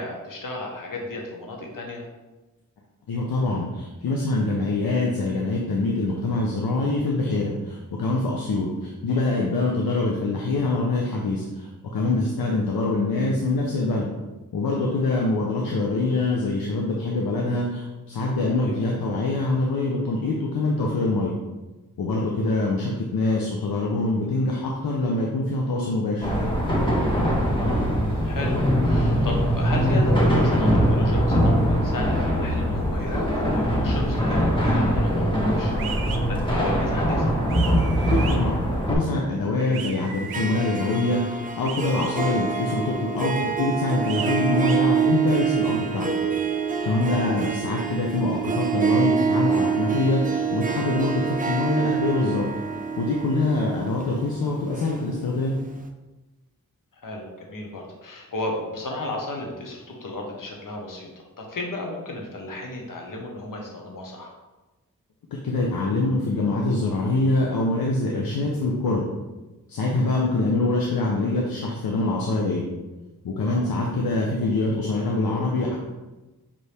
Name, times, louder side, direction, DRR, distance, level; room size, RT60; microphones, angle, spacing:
voice 1, 0.0-2.1 8.4-8.6 18.6-18.9 27.6-37.3 47.1-47.4 57.0-61.1 61.4-64.3 73.5-73.7, left 2 dB, 65° left, 0 dB, 1.0 m, -34 dB
voice 2, 3.1-14.1 14.5-21.3 22.0-26.5 38.1-38.6 38.9-46.1 46.8-52.5 53.0-55.6 65.4-69.0 69.7-72.7 73.2-75.8, left 2 dB, 85° left, -2 dB, 0.6 m, -24 dB
sound 1, 26.2-39.0, equal, 15° left, 1.1 m, -22 dB
sound 2, 35.8-36.2 37.5-38.4 39.7-40.4 41.6-42.1 44.0-44.8, right 6 dB, 90° right, 0.5 m, -36 dB
Harp, 40.1-55.5, right 6 dB, 25° right, 0.5 m, -26 dB
5.4 x 2.7 x 3.3 m, 1.1 s
cardioid pair, 50°, 35 cm